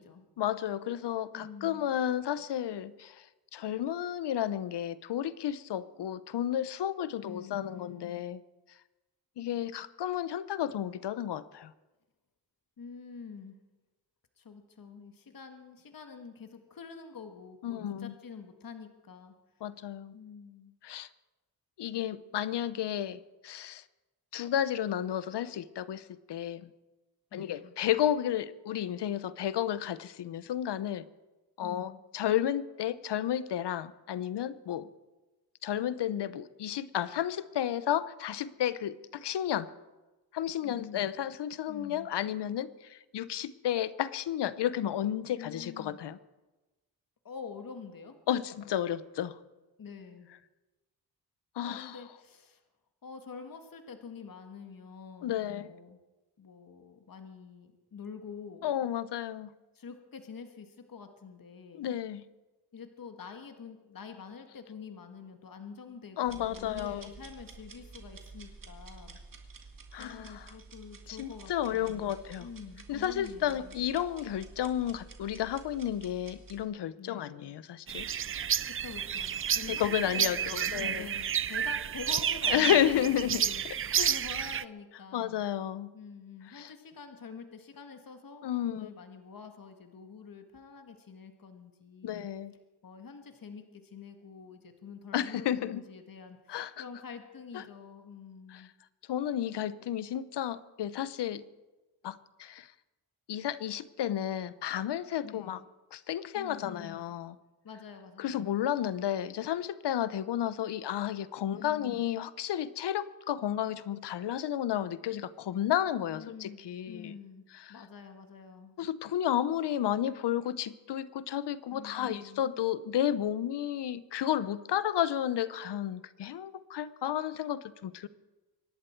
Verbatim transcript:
맞아요. 그래서 음. 가끔은 사실 젊음이라는 게 돌이킬 수 없고 돈을 수억을 줘도 못 음 사는 음. 건데 이게 가끔은 현타가 좀 오기도 하는 것 같아요. 음. 그쵸, 그쵸. 이 시간 시간은 계속 흐르는 거고 그걸 음. 붙잡지는 못하니까. 맞아요. 음. 이게 만약에 두 가지로 나누어서 살 수 있다고 했을 때 만약에 네. 백억 을 우리 인생에서 백억 을 가질 수 있는 순간을 어 음. 젊은 때 젊을 때랑 아니면 뭐 젊을 때인데 뭐 이십 아 삼십 대에서 사십 대 그 딱 십 년 삼십 년 예 음. 사 삼 삼 년 음. 아니면은 육십 대에 딱 십 년 이렇게 하면 언제 가지실 것 음. 같아요? 어 어려운데요? 어 진짜 어렵죠. 네. 근데 아. 어 젊었을 때 돈이 많으면 네. 뭐 뭐 많이 놀고 어 맞아요. 즐겁게 지낼 수 있을 것 같은데 네. 이제 또 나이에 돈 나이 많을 때 돈이 많으면 또 아 안정되고 맞아요. 오늘 삶을 즐길 수가 있으니까 어 그것도 좋을 것 진짜 어려운 것 같고 같아요. 음 근데 사실상 어렵네요. 이런 결정 같 우리가 하고 있는 게 이런 결정 네. 아니에요 사실? 그쵸, 그쵸. 백억 은 아니어도 네. 네네. 백악 백억 은 아니어도 어쨌든 돈을 벌어야 되니까 맞아요. 음음 현재 시간 젊을 때 시간을 써서 돈을 음. 많이 모아서 이제 노후를 편안하게 지낼 건지 네. 어 현재 재밌게 지내고 이제 돈은 덜 모을 건지에 대한 그런 갈등이죠. 음. 저는 이 갈등이 진짜 예 사실 막 이사 이십 대는 밤을 새도 네. 막 음음. 쌩쌩하잖아요. 맞아요, 그래서 맞아요. 몰랐는데 이제 삼십 대가 되고 나서 이 '아 이게 음. 건강이 확실히 체력과 건강이 전부 달라지는구나.'라고 느껴지니까 겁나는 거예요 음. 솔직히. 음. 맞아요, 맞아요. 그래서 돈이 아무리 많이 벌고 집도 있고 차도 있고 뭐 다 음음. 있어도 '내 몸이 그걸 못 따라가 주는데 과연 그게 행복할까?' 하는 생각도 좀 들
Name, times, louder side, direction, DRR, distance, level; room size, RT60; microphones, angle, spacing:
voice 1, 0.4-3.2 3.5-8.4 9.4-11.7 17.6-18.1 19.6-20.1 20.8-21.1 21.8-23.8 24.3-26.7 27.3-31.0 31.6-34.9 35.6-39.7 40.3-46.2 48.3-49.4 51.6-52.0 55.2-55.7 58.6-59.5 61.8-62.2 66.2-67.0 69.9-70.5 71.1-72.5 72.9-78.1 79.7-81.2 82.5-83.4 84.0-84.1 85.1-85.9 86.5-86.7 88.4-88.9 92.0-92.5 95.1-95.8 96.5-96.8 97.5-97.6 98.5-98.6 99.1-101.4 102.0-102.7 103.3-105.6 105.9-107.3 108.2-117.1 117.6-117.7 118.8-128.1, left 11 dB, 75° left, 16 dB, 0.8 m, -32 dB
voice 2, 1.3-1.8 7.2-8.2 12.8-13.6 14.4-19.4 20.1-20.8 27.3-27.8 31.6-32.0 40.6-41.1 41.7-42.1 45.4-46.0 47.2-48.2 49.8-50.3 51.6-52.6 53.0-56.0 56.4-58.7 59.7-61.9 62.7-69.2 70.0-73.8 77.0-77.6 78.7-83.1 83.4-85.4 85.9-92.3 92.8-98.7 105.2-105.7 106.3-107.0 107.6-108.5 111.5-112.0 116.1-118.8 121.7-122.4, left 6 dB, 50° left, 6 dB, 1.9 m, -47 dB
sound 1, 66.2-76.6, right 4 dB, 50° right, 2.3 m, -51 dB
sound 2, 77.9-84.6, right 8 dB, 35° right, 0.4 m, -31 dB
24.5 x 11.0 x 4.6 m, 1.1 s
cardioid pair, 70°, 42 cm